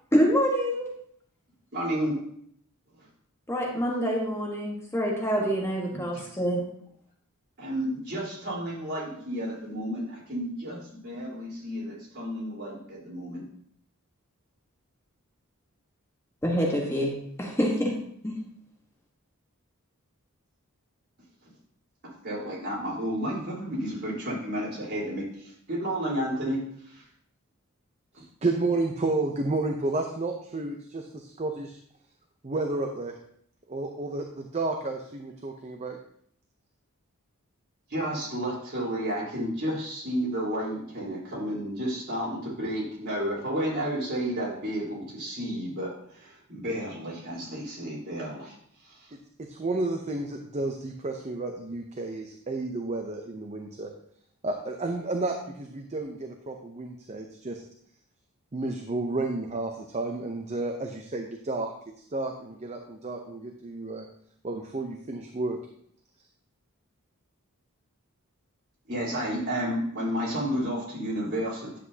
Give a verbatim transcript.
Good morning. Morning. Bright Monday morning. It's very cloudy and overcast today. I'm just turning light here at the moment. I can just barely see that it's turning light at the moment. Ahead of you. I've felt like that my whole life. Everybody's about twenty minutes ahead of me. Good morning, Anthony. Good morning, Paul. Good morning, Paul. That's not true. It's just the Scottish weather up there. Or, or the, the dark, I assume you're talking about. Just literally, I can just see the light kind of coming, just starting to break now. If I went outside, I'd be able to see, but barely, as they say, barely. It's, it's one of the things that does depress me about the U K is A, the weather in the winter. Uh, and, and that's because we don't get a proper winter. It's just miserable rain half the time. And uh, as you say, the dark. It's dark when you get up and dark when you get to, uh, well, before you finish work. Yes, I um, when my son goes off to university,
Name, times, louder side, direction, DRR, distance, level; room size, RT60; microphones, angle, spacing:
voice 1, 0.1-0.9 3.5-6.6 16.4-17.9 18.2-18.4, equal, 10° left, -2 dB, 1.3 m, -26 dB
voice 2, 1.7-2.2 3.0-3.1 6.1-6.3 7.6-13.4 22.2-27.0 37.9-48.6 48.8-49.1 68.9-71.8, equal, 50° right, -5 dB, 4.0 m, -32 dB
voice 3, 28.4-31.8 32.4-33.1 33.7-36.0 49.1-53.9 54.4-57.6 58.5-61.7 62.1-64.0 64.4-65.6, right 2 dB, 30° right, 3 dB, 0.7 m, -31 dB
9.9 x 7.9 x 2.8 m, 0.66 s
head